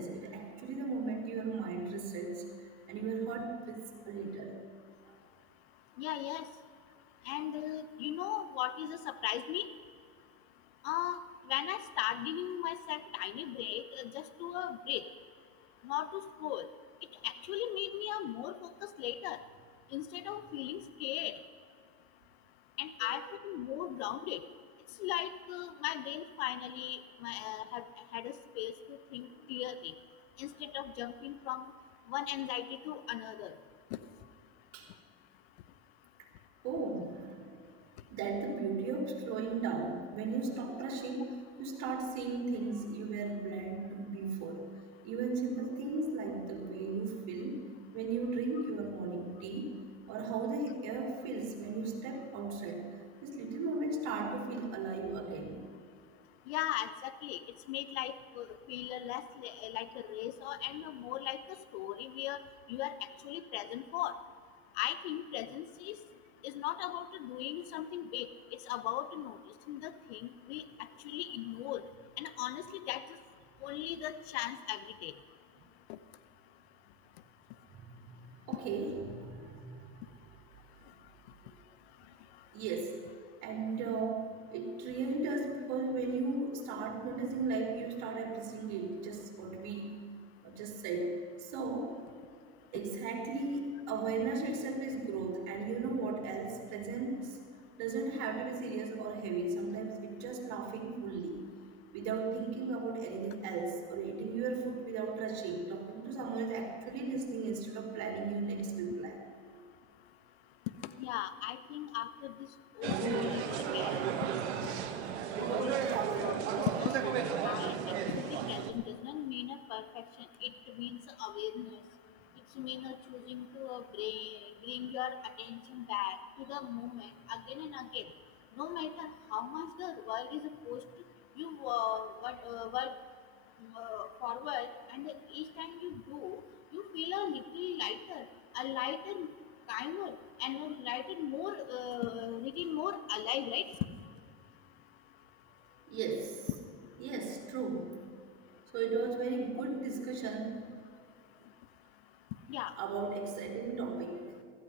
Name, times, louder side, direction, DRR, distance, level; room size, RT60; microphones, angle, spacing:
voice 1, 0.0-2.4 2.9-4.5 5.0-5.1 23.0-23.2 34.7-34.9 36.6-37.4 38.1-41.3 41.6-44.6 45.0-47.6 47.9-49.7 50.1-52.8 53.2-55.7 77.7-78.1 78.5-80.0 82.5-82.9 83.4-84.3 84.5-90.0 90.4-91.1 91.4-91.9 92.7-97.3 97.8-101.4 101.9-109.2 145.9-146.5 147.0-147.9 148.7-150.6 152.8-154.2, right 4 dB, 60° right, 2 dB, 4.3 m, -36 dB
voice 2, 6.0-6.5 7.3-9.7 10.8-11.2 11.5-15.0 15.8-16.7 17.2-19.4 19.9-21.4 22.8-24.4 25.0-27.8 28.1-29.9 30.4-31.7 32.1-33.5 56.5-57.4 57.7-61.4 61.7-62.4 62.7-62.9 63.2-64.2 64.8-66.0 66.4-68.3 68.7-69.4 69.7-70.6 71.0-71.8 72.2-73.0 73.6-75.1 75.9-76.0 111.0-112.5 112.8-114.0 114.6-114.8 115.4-115.8 116.1-120.0 120.4-121.7 122.6-126.2 126.5-128.0 128.6-130.8 131.4-132.9 133.7-136.4 136.7-138.3 138.5-139.3 139.7-143.7 152.5-152.7, left 13 dB, 75° left, 14 dB, 0.9 m, -38 dB
sound 1, 112.8-118.7, right 8 dB, 85° right, 1.6 m, -34 dB
16.5 x 14.5 x 5.5 m, 2.1 s
supercardioid pair, 105°, 32 cm